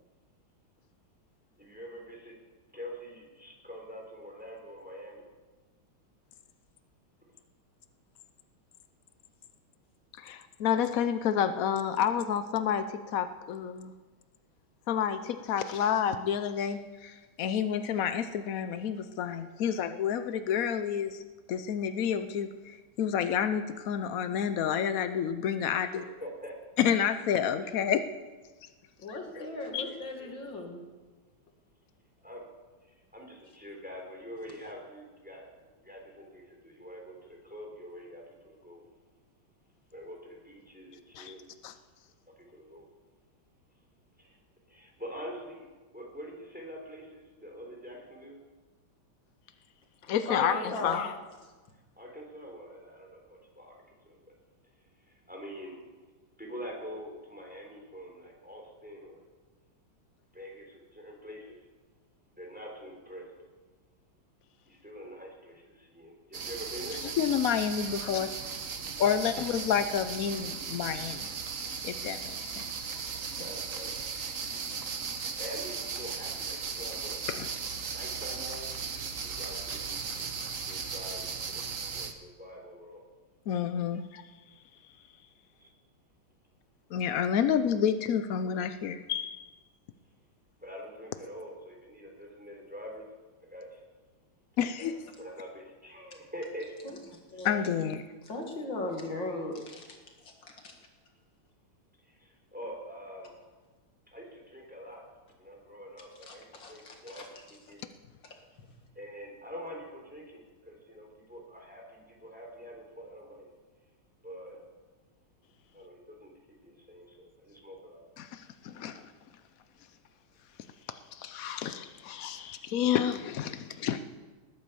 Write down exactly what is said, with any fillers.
If you ever visit Kelsey, you should come down to Orlando or Miami. No, that's crazy because I uh I was on somebody's TikTok uh somebody TikTok live the other day, and he went to my Instagram and he was like he was like whoever the girl is that's in the video with you, he was like y'all need to come to Orlando. All y'all gotta do is bring an I D. And I said okay. What's there? What's there to do? I'm I'm just a chill guy. When you already have you got you got different things to do. You want to go to the club, you already got people to go. You want to go to the beaches, chill, got people to go. But honestly, what, where did you say that place is? The other Jacksonville? It's in Arkansas. Arkansas? Well, I don't know much about Arkansas, but I mean, people that go to Miami from like Austin or Vegas or certain places, they're not too impressed. It's still a nice place to see. Have you ever been there? I've been to Miami before. Orlando was like a mini Miami, if that makes sense. Mm-hmm. Yeah, Orlando be lit too, from what I hear. But I don't drink at all, so if you need a designated driver, I got you. I'm dead. Don't you know drink? Oh, um, I used to drink a lot, you know, growing up. I used to drink water, and I don't mind people drinking because, you know, people are happy, people are happy having fun. I don't mind. But I mean, it doesn't keep me the same, so I just smoke a lot. Yeah.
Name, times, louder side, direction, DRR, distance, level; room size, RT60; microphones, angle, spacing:
voice 1, 1.6-2.3 2.7-5.2 25.7-26.5 27.6-27.7 29.3-30.3 32.2-32.4 32.8-35.5 35.8-38.9 39.9-41.4 42.4-42.9 44.2-44.4 44.7-45.7 45.9-48.4 52.0-54.3 54.7-55.8 56.4-59.2 60.3-61.6 62.3-63.5 64.7-67.0 69.1-69.2 73.4-73.9 75.4-77.5 77.9-78.8 79.1-80.3 80.6-81.6 81.9-83.0 83.9-84.0 85.6-85.7 90.6-93.0 93.4-93.8 94.8-94.9 95.2-96.7 97.3-97.5 102.0-103.3 104.1-105.0 105.4-107.2 107.5-107.8 109.0-113.5 114.2-114.6 115.7-118.0, equal, 5° right, -1 dB, 3.6 m, -45 dB
voice 2, 10.2-13.9 14.9-21.2 21.5-26.0 26.8-28.0 29.7-29.8 41.2-41.3 41.6-41.7 50.1-51.1 67.2-68.3 69.0-71.3 71.8-72.7 77.3-77.5 83.5-84.2 86.9-89.4 94.6-94.9 97.4-98.0 118.2-119.0 121.1-124.0, left 8 dB, 80° left, 10 dB, 0.7 m, -29 dB
voice 3, 29.0-30.8 50.3-51.1 97.3-97.8 98.2-100.0 100.2-100.7 106.3-107.3, left 2 dB, 60° left, 2 dB, 2.6 m, -38 dB
sound 1, 66.3-82.1, right 5 dB, 45° right, 1.3 m, -37 dB
19.5 x 9.6 x 6.9 m, 1.3 s
omnidirectional pair, 2.3 m